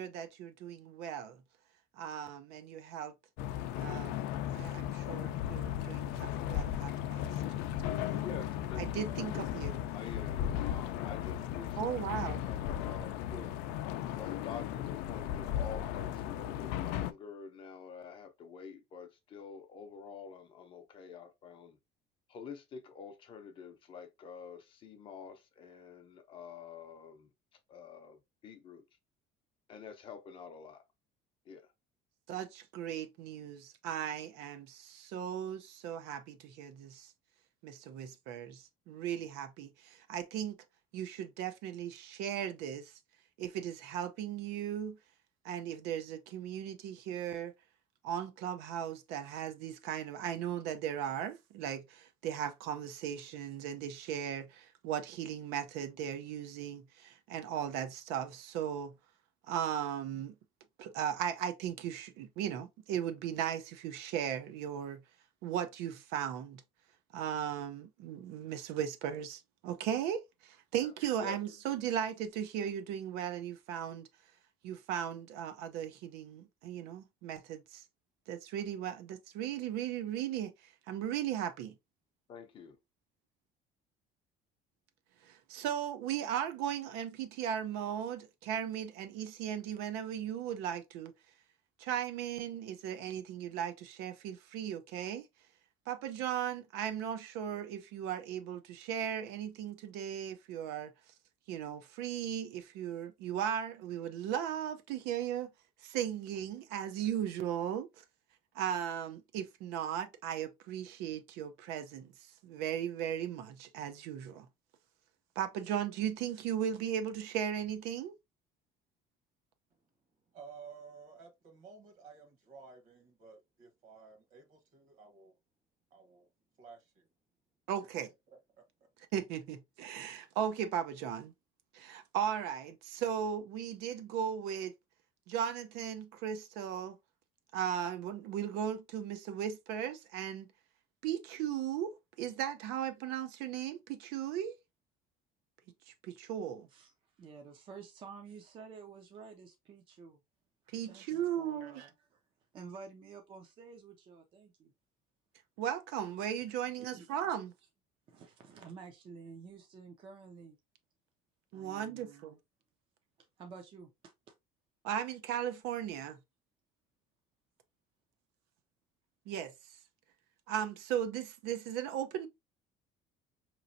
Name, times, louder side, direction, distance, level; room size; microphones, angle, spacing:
voice 1, 0.0-1.4 2.0-3.1 3.8-8.2 8.8-9.8 11.8-12.4 32.3-37.1 37.6-40.6 40.9-43.0 43.4-45.0 45.4-47.5 48.0-58.9 59.5-60.3 60.8-65.0 65.4-66.6 67.1-74.1 74.6-77.8 78.3-81.7 85.2-91.1 91.8-95.3 95.9-100.9 101.5-105.5 105.8-107.9 108.5-112.1 112.4-114.5 115.4-118.1 127.7-128.1 129.1-131.3 131.7-134.7 135.3-137.0 137.5-140.5 141.0-144.6 146.0-146.7 150.7-151.9 155.6-157.5 161.5-162.4 164.8-166.2 169.3-169.5 170.5-172.3, right 9 dB, 85° right, 0.6 m, -37 dB
sound 1, 3.4-17.1, left 11 dB, 85° left, 0.5 m, -36 dB
voice 2, 8.1-9.5 9.9-13.5 14.2-21.8 22.3-27.3 27.7-28.8 29.7-30.8 31.5-31.6 70.8-70.9 71.2-71.4 82.3-82.8, left 6 dB, 30° left, 0.6 m, -48 dB
voice 3, 120.3-125.3 125.9-126.3 126.6-127.1 128.3-128.6, right 5 dB, 50° right, 1.2 m, -54 dB
voice 4, 147.2-150.2 150.6-152.2 152.5-154.7 156.8-157.1 158.1-160.6 161.5-162.3 163.4-164.3, right 5 dB, 30° right, 0.5 m, -51 dB
4.9 x 3.0 x 2.6 m
cardioid pair, 180°, 16 cm